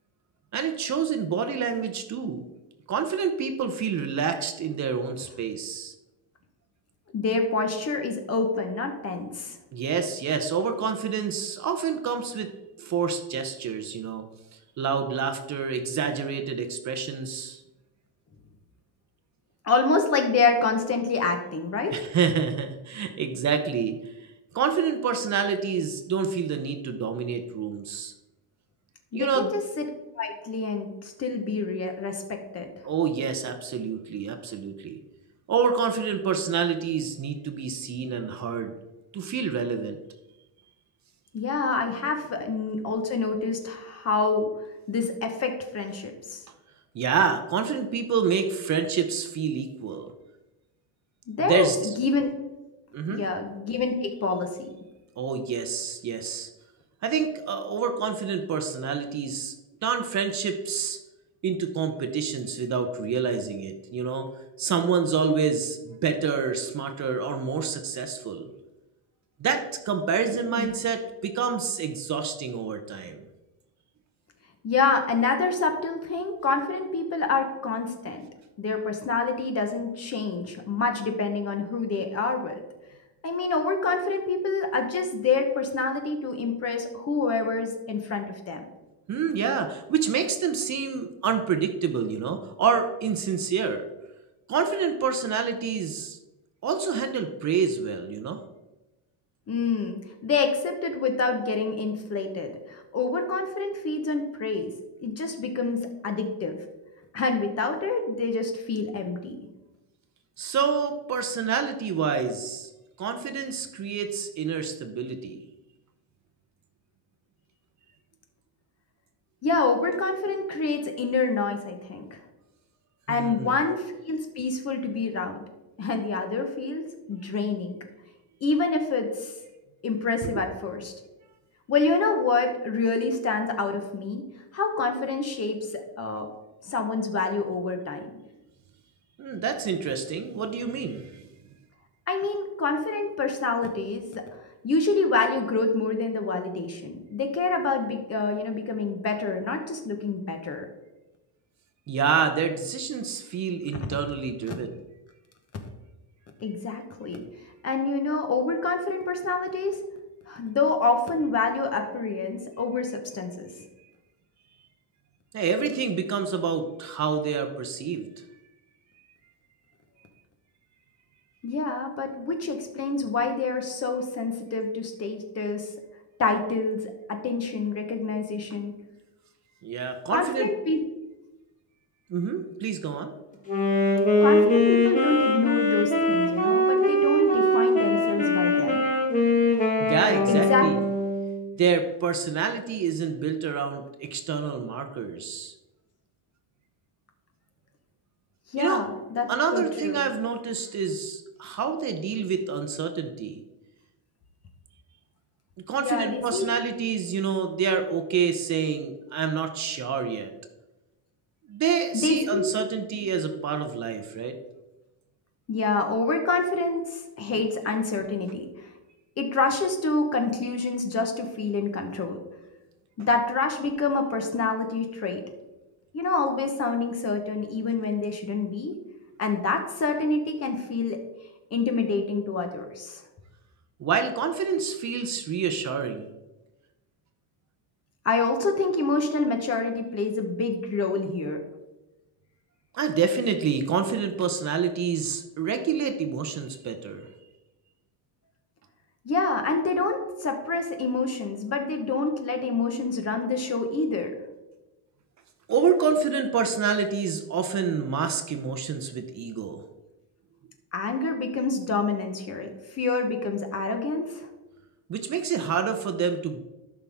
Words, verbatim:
And it shows in body language too. Confident people feel relaxed in their own space. Their posture is open, not tense. Yes, yes, overconfidence often comes with forced gestures, you know, loud laughter, exaggerated expressions. Almost like they are constantly acting, right? Exactly. Confident personalities don't feel the need to dominate rooms. You They can know, just sit quietly and still be re- respected. oh, yes, absolutely, absolutely. Overconfident personalities need to be seen and heard to feel relevant. Yeah, I have uh, also noticed how this affect friendships. Yeah, confident people make friendships feel equal. There's There's. given, Mhm. yeah, give and take policy. Oh, yes, yes. I think uh, overconfident personalities turn friendships into competitions without realizing it. You know, someone's always better, smarter, or more successful. That comparison mindset becomes exhausting over time. Yeah, another subtle thing, confident people are constant. Their personality doesn't change much depending on who they are with. I mean, overconfident people adjust their personality to impress whoever's in front of them. Hmm, yeah, which makes them seem unpredictable, you know, or insincere. Confident personalities also handle praise well, you know. Mm, they accept it without getting inflated. Overconfident feeds on praise. It just becomes addictive. And without it, they just feel empty. So, personality wise, confidence creates inner stability. Yeah, overconfident creates inner noise, I think. And one feels peaceful to be around, and the other feels draining, even if it's impressive at first. Well, you know what really stands out of me? How confidence shapes uh, someone's value over time. Hmm, that's interesting. What do you mean? I mean, confident personalities usually value growth more than the validation. They care about be, uh, you know becoming better, not just looking better. Yeah, their decisions feel internally driven. Exactly. And you know, overconfident personalities, though often value appearance over substances. Hey, everything becomes about how they are perceived. Yeah, but which explains why they are so sensitive to status, titles, attention, recognition. Yeah, Confident confident. people Mm-hmm. Please go on. confident people don't ignore those things, you know, but they don't define themselves by them. Yeah, exactly. Exact Their personality isn't built around external markers. You know, yeah, that's so another thing I've true. noticed is how they deal with uncertainty. Yeah, Confident they seem personalities, you know, they are okay saying, I'm not sure yet. They they see seem uncertainty as a part of life, right? Yeah, overconfidence hates uncertainty. It rushes to conclusions just to feel in control. That rush become a personality trait. You know, always sounding certain even when they shouldn't be, and that certainty can feel intimidating to others. While confidence feels reassuring. I also think emotional maturity plays a big role here. Ah, definitely, confident personalities regulate emotions better. Yeah, and they don't suppress emotions, but they don't let emotions run the show either. Overconfident personalities often mask emotions with ego. Anger becomes dominance here, fear becomes arrogance. Which makes it harder for them to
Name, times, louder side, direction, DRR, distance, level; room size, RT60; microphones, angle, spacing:
voice 1, 0.5-2.4 2.9-5.9 9.7-12.5 12.8-14.3 14.8-17.6 21.9-24.0 24.5-28.1 29.1-29.5 32.8-35.0 35.5-38.7 39.1-40.0 46.9-50.1 51.4-51.8 52.9-53.2 55.2-56.5 57.0-59.5 59.8-61.0 61.4-64.3 64.6-68.5 69.4-73.3 89.1-93.8 94.5-96.2 96.6-98.4 110.4-112.7 113.0-115.4 123.1-123.6 130.2-130.3 139.2-141.2 151.9-154.8 165.3-168.1 179.6-180.5 182.1-183.1 189.8-190.8 191.6-195.5 198.6-198.8 199.3-203.4 205.7-210.3 211.5-214.4 233.8-236.1 242.7-247.1 255.5-259.6 264.9-266.4, right 6 dB, 35° right, 8 dB, 0.7 m, -27 dB
voice 2, 7.1-9.6 19.6-22.1 29.1-29.9 30.2-32.7 41.3-44.5 44.9-46.4 51.3-52.3 53.1-54.7 70.5-70.7 74.6-78.2 78.6-82.6 83.2-88.6 99.5-104.7 105.0-106.6 107.1-109.4 119.4-122.2 123.1-125.4 125.8-127.8 128.4-129.3 129.8-130.9 131.7-134.2 134.5-136.3 136.6-138.0 142.1-144.2 144.6-150.7 156.4-157.2 157.6-159.8 160.3-163.5 171.4-175.7 176.2-178.7 180.1-180.8 184.2-188.8 190.3-190.7 198.5-200.0 205.8-206.5 211.9-212.4 215.5-218.7 219.2-222.2 223.0-225.2 225.9-228.7 229.2-231.0 231.5-233.0 238.0-241.4 249.0-254.1 260.7-264.3, left 4 dB, 30° left, 6 dB, 1.2 m, -27 dB
Wind instrument woodwind instrument, 183.5-191.5, left 1 dB, 15° left, 1.5 m, -22 dB
13.0 x 5.8 x 3.5 m, 1.0 s
cardioid pair, 165°, 48 cm